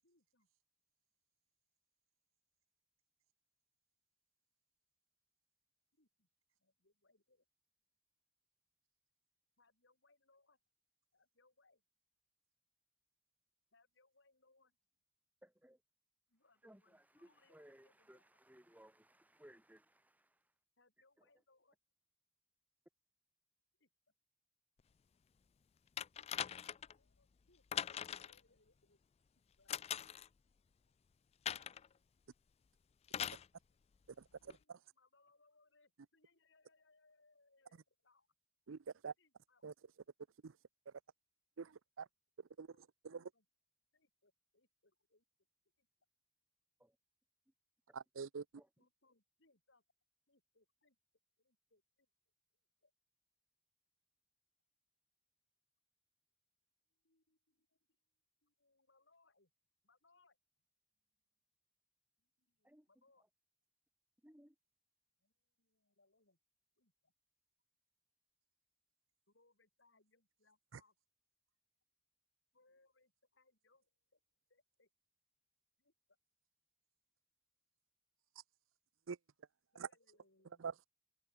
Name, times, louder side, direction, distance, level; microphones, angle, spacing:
voice 1, 0.0-0.5 5.9-6.3 6.6-7.5 9.6-10.6 11.1-11.8 13.7-14.8 16.3-18.2 20.8-21.8 23.8-23.9 26.9-29.0 29.6-29.7 34.3-38.3 39.2-39.6 42.6-42.8 43.1-43.5 43.9-45.2 45.8-45.9 48.8-49.8 50.3-51.0 51.4-52.1 52.8-52.9 56.9-57.8 58.4-59.5 59.8-60.4 62.2-63.2 65.2-66.4 66.8-67.1 69.3-71.0 72.5-74.2 74.5-74.9 75.8-76.2 79.7-80.7, left 3 dB, 65° left, 5.6 m, -74 dB
voice 2, 15.4-15.8 16.6-20.4 21.2-21.3 46.8-47.0 48.6-48.7 62.6-62.9 64.2-64.6, equal, 10° right, 3.6 m, -63 dB
sound 1, 26.0-26.9 27.7-28.4 29.7-30.3 31.4-31.9 33.1-33.5 34.5-34.6, left 9 dB, 30° left, 0.3 m, -41 dB
voice 3, 34.2-34.8 38.7-39.1 39.6-39.7 40.4-40.5 40.9-41.0 41.6-41.7 42.0-42.1 42.6-42.7 43.0-43.3 47.9-48.4 70.7-70.8 79.1-79.2 79.8-79.9 80.6-80.9, right 6 dB, 85° right, 0.6 m, -45 dB
head